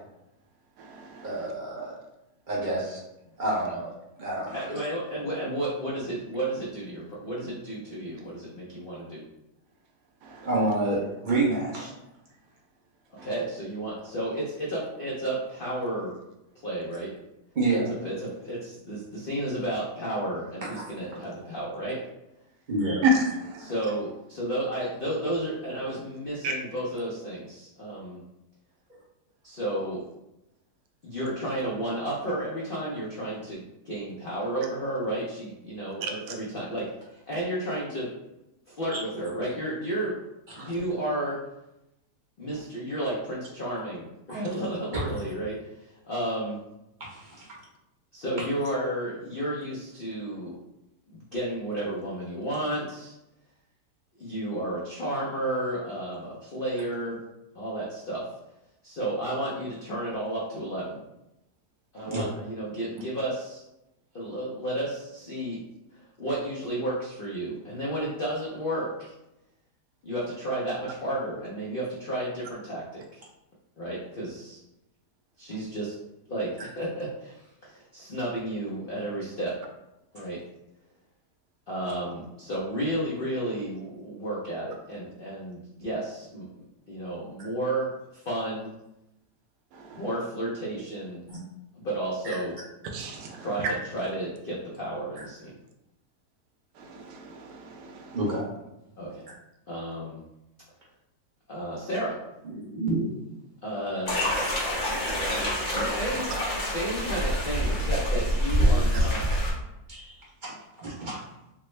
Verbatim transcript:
uh, I guess, I don't know, I don't know. And, and, and what, what does it, what does it do to your, what does it do to you? What does it make you want to do? I want a rematch. Okay, so you want, so it's, it's a, it's a power play, right? Yeah. It's a, it's a, it's, this, the scene is about power and who's gonna have the power, right? Yeah. So, so those, I, those, those are, and I was missing both of those things. Um, so you're trying to one up her every time. You're trying to gain power over her, right? She, you know, every time, like, and you're trying to flirt with her, right? You're, you're, you are Mister You're like Prince Charming, literally, right? Um, so you are, you're used to getting whatever woman you want. You are a charmer, uh, a player, all that stuff. So I want you to turn it all up to eleven. I want, you know, give give us, let us see what usually works for you. And then when it doesn't work, you have to try that much harder, and maybe you have to try a different tactic, right? Because she's just like snubbing you at every step, right? Um, so really, really work at it, and and yes, you know, more fun, more flirtation, but also try to try to get the power in the scene. Okay. Okay. Um, uh, Sarah. Uh, same, same kind of thing, except that you are not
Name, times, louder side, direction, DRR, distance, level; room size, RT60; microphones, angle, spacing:
voice 1, 1.2-1.9 2.5-3.0 3.4-3.9 4.2-4.8 10.4-11.9 17.5-17.9 20.6-20.8 22.7-23.1 38.9-39.0 40.6-40.7 44.3-44.4 44.9-45.0 47.0-47.5 62.1-62.2 91.3-91.4 92.2-92.3 98.1-98.5 102.4-103.1 105.2-106.0 109.9-111.2, right 2 dB, 45° right, -6 dB, 0.7 m, -29 dB
voice 2, 4.5-9.2 13.1-16.1 16.6-17.1 18.0-22.0 23.6-28.2 29.4-30.0 31.0-38.1 38.7-40.2 40.6-41.4 42.4-46.6 48.1-50.6 51.1-53.1 54.2-57.2 57.5-58.3 58.8-61.0 61.9-63.6 64.1-65.6 65.9-69.1 70.0-73.3 73.8-74.6 75.4-75.9 76.3-79.6 80.1-80.4 81.7-86.4 86.9-88.7 89.9-91.2 91.8-92.6 93.4-95.6 99.0-99.2 99.7-100.2 101.5-102.2 103.6-104.3 106.0-106.3 106.6-109.4, right 1 dB, 65° left, -6 dB, 0.5 m, -32 dB
voice 3, 23.0-23.7 26.4-26.5 36.0-36.1 44.3-44.5 89.9-90.0 92.9-93.5 96.8-98.2, right 1 dB, 90° right, 3 dB, 1.2 m, -29 dB
sound 1, 104.1-109.5, equal, 40° left, 0.9 m, -26 dB
3.4 x 2.0 x 3.1 m, 0.90 s
omnidirectional pair, 1.7 m